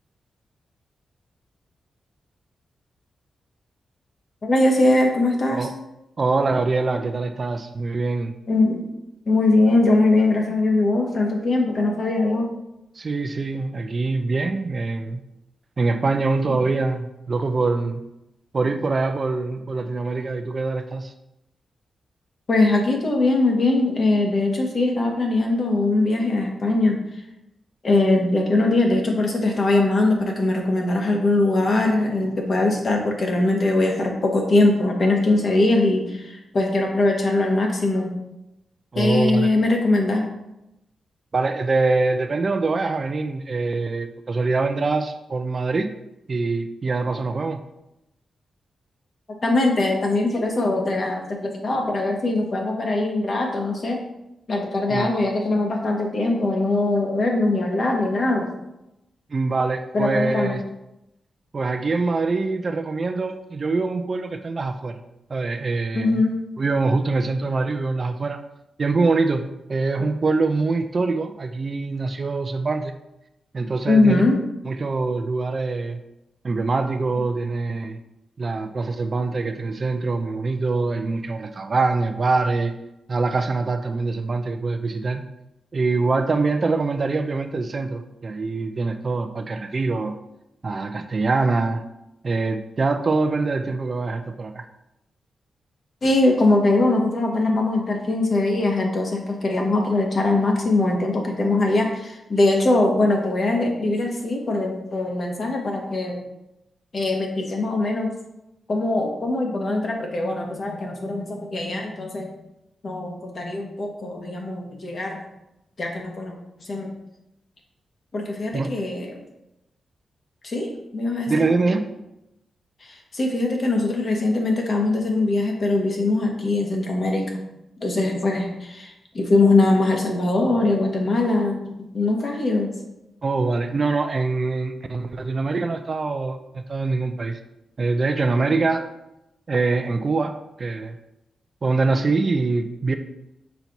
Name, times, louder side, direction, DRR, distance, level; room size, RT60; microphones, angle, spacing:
voice 1, 4.4-5.7 8.5-8.8 9.3-12.5 22.5-27.0 27.8-38.1 39.0-40.2 49.4-54.0 54.5-58.5 59.9-60.6 65.9-66.4 73.9-74.4 96.0-106.2 106.9-108.1 108.7-112.3 112.8-115.2 115.8-116.4 116.7-116.9 118.1-119.2 120.4-121.4 122.8-127.4 127.8-132.7, left 2 dB, 45° left, 1 dB, 1.3 m, -21 dB
voice 2, 6.2-8.3 13.0-15.2 15.8-18.0 18.5-21.1 38.9-39.5 41.3-45.9 46.3-47.6 54.9-55.1 59.3-60.6 61.5-65.0 65.3-66.2 66.6-68.4 68.8-72.9 73.5-74.2 74.6-76.0 76.4-78.0 78.4-82.7 83.1-85.3 85.7-90.2 90.6-91.8 92.2-94.6 118.5-118.7 121.3-121.8 133.2-137.4 137.8-138.9 139.5-141.0 141.6-142.9, right 3 dB, 40° right, 7 dB, 0.5 m, -24 dB
5.8 x 4.4 x 4.0 m, 0.89 s
cardioid pair, 100°, 0 cm